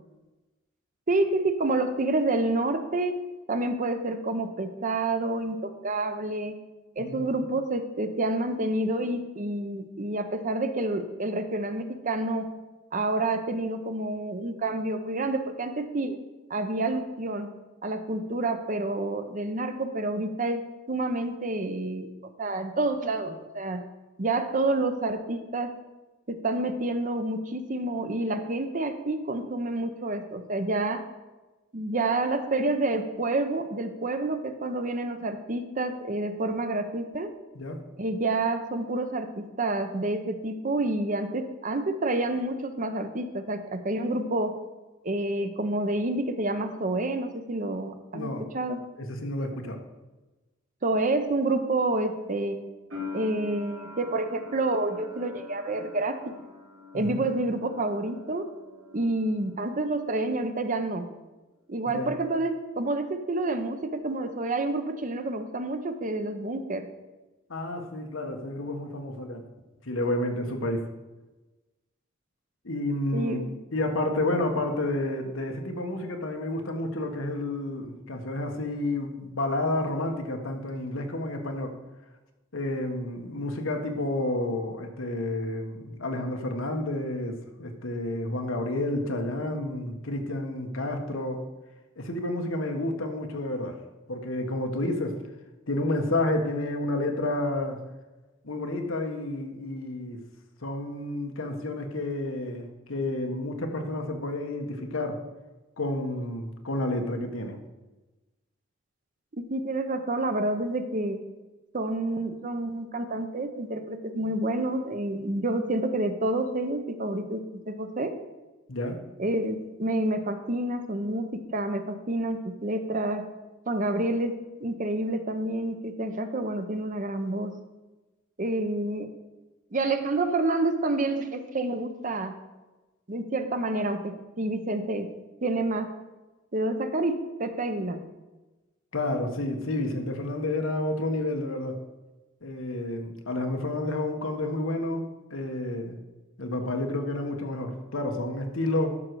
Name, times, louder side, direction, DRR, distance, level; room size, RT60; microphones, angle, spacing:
voice 1, 1.1-3.2 3.5-6.5 7.0-12.5 12.9-16.1 16.5-17.5 17.8-20.6 20.9-22.1 22.4-23.8 24.2-25.7 26.3-31.0 31.7-37.3 38.0-44.5 45.0-48.8 50.8-52.6 53.1-56.4 56.9-58.5 58.9-61.1 61.7-66.9 73.1-73.5 109.4-111.2 111.7-118.1 119.2-123.2 123.7-127.5 128.4-129.1 129.7-132.3 133.1-135.1 135.4-135.9 136.5-138.0, right 2 dB, 40° right, 8 dB, 0.8 m, -28 dB
voice 2, 7.0-7.4 37.5-37.8 48.1-48.4 49.0-49.8 56.9-57.2 61.9-62.1 67.5-69.4 69.8-70.9 72.6-73.4 73.7-81.7 82.5-91.4 92.0-93.8 94.1-95.2 95.7-97.8 98.4-100.2 100.6-105.2 105.8-107.6 118.7-119.0 138.9-141.8 142.4-145.0 145.3-146.0 146.4-149.0, left 1 dB, 90° left, 4 dB, 1.4 m, -30 dB
sound 1, 52.9-59.7 60.0-60.8, left 2 dB, 80° right, 3.3 m, -44 dB
11.5 x 6.4 x 4.7 m, 1.1 s
head